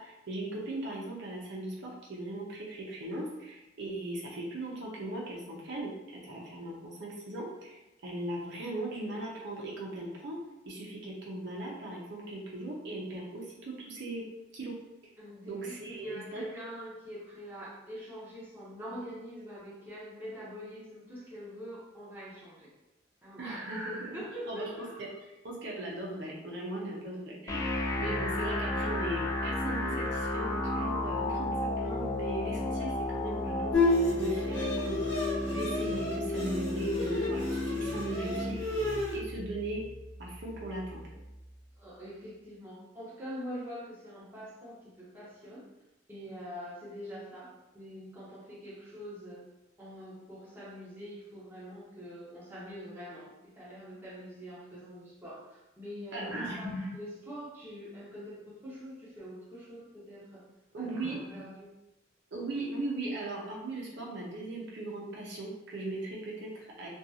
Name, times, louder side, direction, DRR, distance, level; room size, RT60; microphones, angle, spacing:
voice 1, 0.0-10.4 10.7-14.2 14.5-14.7 15.5-16.4 23.4-24.2 24.5-25.1 25.4-33.7 34.1-35.0 35.5-38.7 39.1-39.8 40.2-41.0 56.1-56.6 60.7-61.2 62.3-66.9, right 2 dB, 65° right, -3 dB, 0.6 m, -38 dB
voice 2, 15.2-22.7 23.2-25.2 41.8-45.6 46.1-49.4 49.8-53.3 53.5-60.4 60.8-61.7, equal, 10° right, -8 dB, 0.8 m, -43 dB
sound 1, 27.5-41.4, left 2 dB, 15° left, 0.3 m, -33 dB
Bowed string instrument, 33.7-39.2, left 2 dB, 70° left, 0.9 m, -31 dB
2.5 x 2.3 x 2.7 m, 0.95 s
head